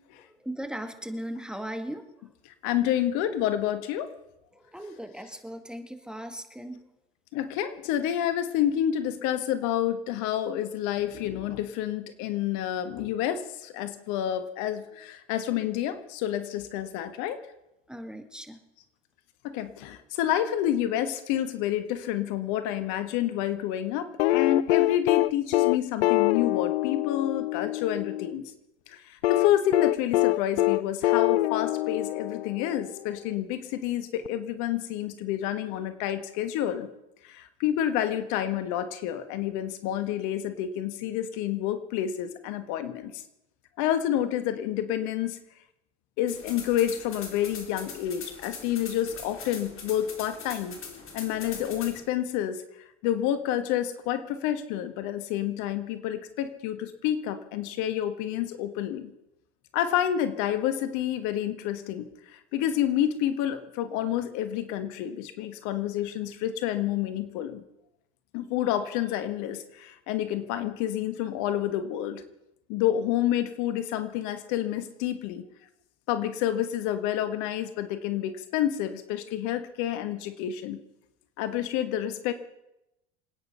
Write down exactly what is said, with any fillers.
Good afternoon. How are you? I'm doing good. What about you? I'm good as well. Thank you for asking. Okay, today I was thinking to discuss about how is life, you know, different in uh, U S as per as as from India. So let's discuss that, right? All right, sure. Okay, so life in the U S feels very different from what I imagined while growing up, and every day teaches me something new about people, culture, and routines. The first thing that really surprised me was how fast paced everything is, especially in big cities where everyone seems to be running on a tight schedule. People value time a lot here, and even small delays are taken seriously in workplaces and appointments. I also noticed that independence is encouraged from a very young age, as teenagers often work part time and manage their own expenses. The work culture is quite professional, but at the same time, people expect you to speak up and share your opinions openly. I find the diversity very interesting because you meet people from almost every country, which makes conversations richer and more meaningful. Food options are endless, and you can find cuisines from all over the world. Though homemade food is something I still miss deeply, public services are well organized, but they can be expensive, especially healthcare and education. I appreciate the respect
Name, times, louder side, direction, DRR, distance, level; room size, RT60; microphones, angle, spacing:
voice 1, 0.2-2.1 4.5-6.8 17.9-18.6, equal, ahead, 7 dB, 2.1 m, -38 dB
voice 2, 2.6-4.1 7.3-17.4 19.4-28.5 28.9-36.9 37.2-43.2 43.8-45.4 46.2-52.6 53.0-59.1 59.7-62.1 62.3-67.6 68.3-72.2 72.7-75.4 76.1-80.8 81.4-82.3, left 11 dB, 65° left, 11 dB, 1.5 m, -29 dB
sound 1, 24.2-28.3 29.2-32.8 34.3-34.4, left 17 dB, 85° left, 0.5 m, -24 dB
sound 2, 46.3-52.0, left 5 dB, 40° left, 3.9 m, -42 dB
26.5 x 9.5 x 5.6 m, 0.89 s
hypercardioid pair, 80°, 32 cm